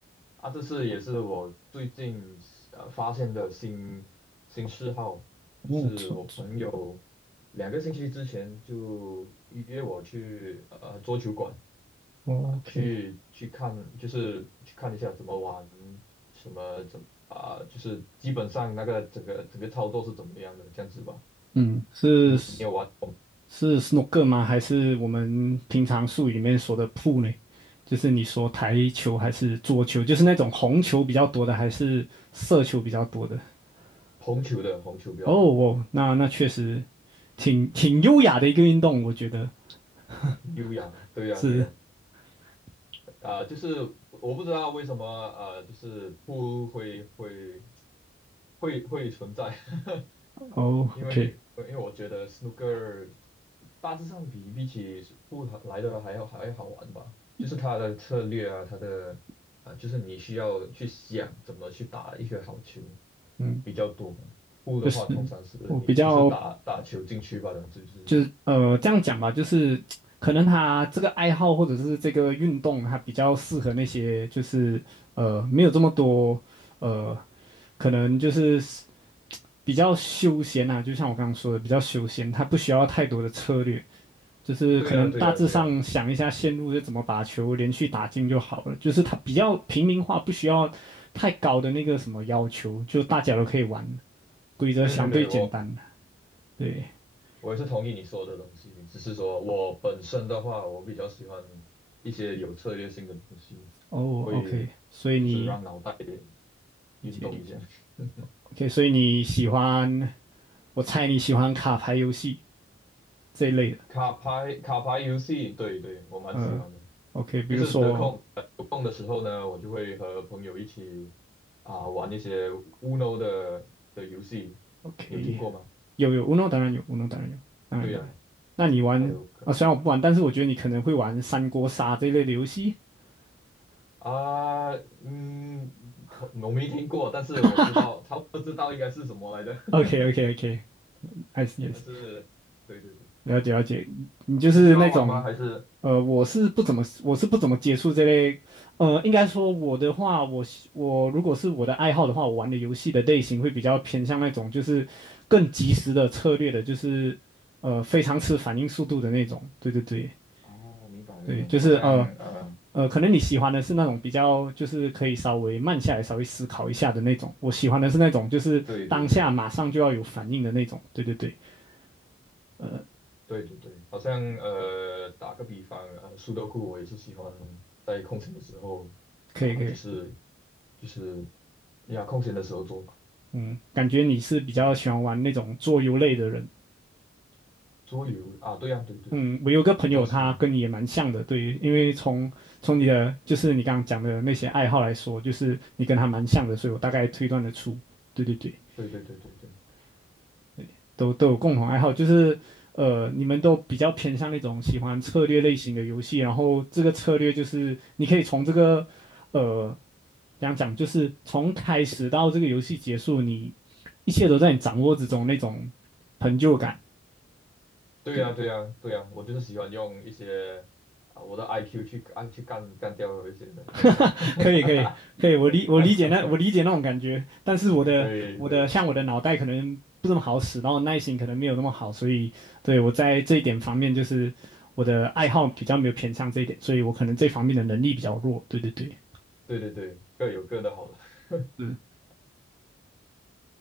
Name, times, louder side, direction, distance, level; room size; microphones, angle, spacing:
voice 1, 0.4-4.0 4.5-5.2 5.8-7.0 7.5-11.6 12.5-14.5 14.8-16.0 16.3-17.0 17.3-21.2 22.3-23.1 34.2-35.3 40.4-41.7 43.2-43.9 44.2-47.6 48.6-50.0 50.9-51.3 51.6-53.1 53.8-57.1 57.4-59.2 59.6-62.9 63.6-64.3 64.7-65.9 66.1-68.2 84.8-85.7 94.9-95.5 97.4-101.6 102.0-103.7 104.2-104.6 105.3-106.3 107.0-108.3 113.9-116.8 117.5-118.1 118.7-121.1 121.6-123.6 124.0-124.5 125.1-125.6 127.8-128.1 129.0-129.2 134.0-140.1 141.7-142.2 142.7-143.1 144.5-145.6 160.5-162.5 168.7-169.2 173.3-177.6 177.9-178.9 179.6-180.1 180.8-181.2 181.9-182.8 184.6-184.7 187.9-189.1 189.9-190.3 198.8-199.5 218.0-220.6 221.1-224.9 225.4-225.9 226.2-226.3 228.0-228.7 239.5-241.5, left 1 dB, 5° left, 1.4 m, -33 dB
voice 2, 5.6-6.4 12.3-12.9 21.5-22.6 23.5-33.5 35.3-36.8 37.4-39.5 40.1-40.4 41.4-41.6 50.4-51.3 63.4-63.6 64.8-65.3 65.7-66.3 68.1-69.8 70.2-78.8 79.7-83.8 84.4-94.0 94.6-95.7 96.6-96.9 103.9-104.7 104.9-105.6 107.2-107.3 108.6-110.1 110.8-112.4 113.3-113.8 116.3-116.6 117.1-118.1 125.0-125.4 126.0-127.4 127.7-128.0 128.6-129.2 129.5-132.7 136.1-136.2 137.4-137.8 139.7-140.6 141.1-142.0 143.3-145.2 145.8-157.1 157.6-160.1 161.3-162.1 162.7-168.6 168.9-171.6 172.6-172.8 179.3-179.8 183.3-186.5 189.1-197.8 198.2-198.5 201.0-209.8 210.4-213.5 214.1-215.7 216.2-216.7 218.2-218.3 223.7-224.9 225.2-228.1 228.4-229.8 230.0-238.9 241.6-241.7, right 2 dB, 20° right, 0.3 m, -23 dB
3.0 x 2.7 x 2.8 m
head